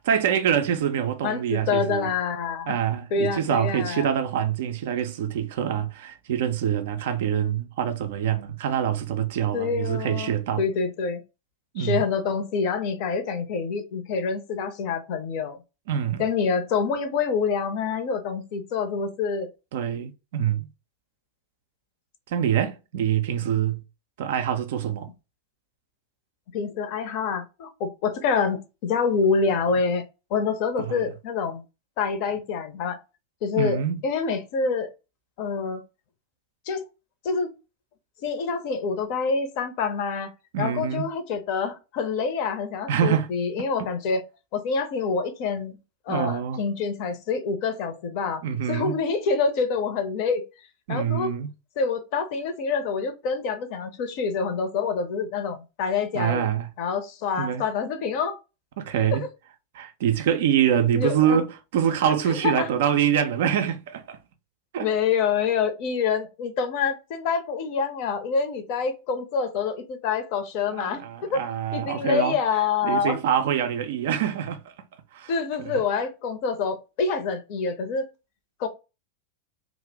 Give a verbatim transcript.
再加一个人确实没有动力啊，其实的啦，啊，你至对呀对少可以去到呀，那个环境，去那个实体课啊，去认识人啊，看别人画的怎么样啊，看他老师怎么教啊，也是可以对哦，学到。对对对，学很嗯多东西，然后你刚才又讲你可以遇，你可以认识到其他朋友，这嗯，样你的周末又不会无聊呢，又有东西做，是不是？对，嗯，像你呢？你平时的爱好是做什么？平时爱好啊，我我这个人比较无聊诶，我很多时候都是啊，那种待在家，你知道吗？就是嗯因为每次呃，就就是星期一到星期五都在上班嘛，然后过后就嗯会觉得很累啊，很想要休息，因为我感觉我星期一到星期五我一天呃哦，平均才睡五个小时吧，所以我嗯哼，每一天都觉得我很累，然后过后，嗯所以我到星期六、星期日的时候，我就更加不想要出去，所以很多时候我都只是那种待在家里，啊，然后刷刷没短视频哦。，OK，你这个 E 人，你不是有啊，不是靠出去来得到力量的咩？没有没有艺人，你懂吗？现在不一样啊，因为你在工作的时候都一直在 social 嘛，啊已啊，OK 经累咯，你已经了。发挥了你的 E 啊，是是是，我在工作的时候一开始很 E 的，可是工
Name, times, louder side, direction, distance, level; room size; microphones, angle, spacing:
voice 1, 0.0-2.1 2.7-10.6 11.7-12.0 15.9-16.2 19.7-20.7 22.3-23.8 24.2-25.1 30.8-31.1 33.5-34.0 40.5-41.0 42.9-43.3 46.1-46.6 48.4-49.0 50.9-51.5 56.1-56.7 57.4-57.6 58.8-59.3 59.7-64.2 64.7-64.9 70.7-72.4 72.8-74.6 75.1-75.3 75.6-75.8, right 9 dB, 55° right, 0.4 m, -25 dB
voice 2, 1.2-2.7 3.1-4.1 9.5-11.2 11.8-15.6 16.2-19.5 26.5-30.0 30.3-31.6 32.0-33.0 33.4-34.9 35.4-35.8 36.7-36.8 37.2-37.5 38.2-40.3 40.6-44.2 44.5-45.8 46.1-48.4 48.7-50.4 50.9-51.3 51.8-56.5 56.8-58.4 59.1-59.3 60.9-61.4 62.1-62.7 64.8-71.0 71.3-71.4 71.7-73.2 75.3-78.1 78.6-78.7, left 5 dB, 45° left, 0.6 m, -26 dB
2.4 x 2.0 x 3.3 m
figure-of-eight pair, 90°, 0 cm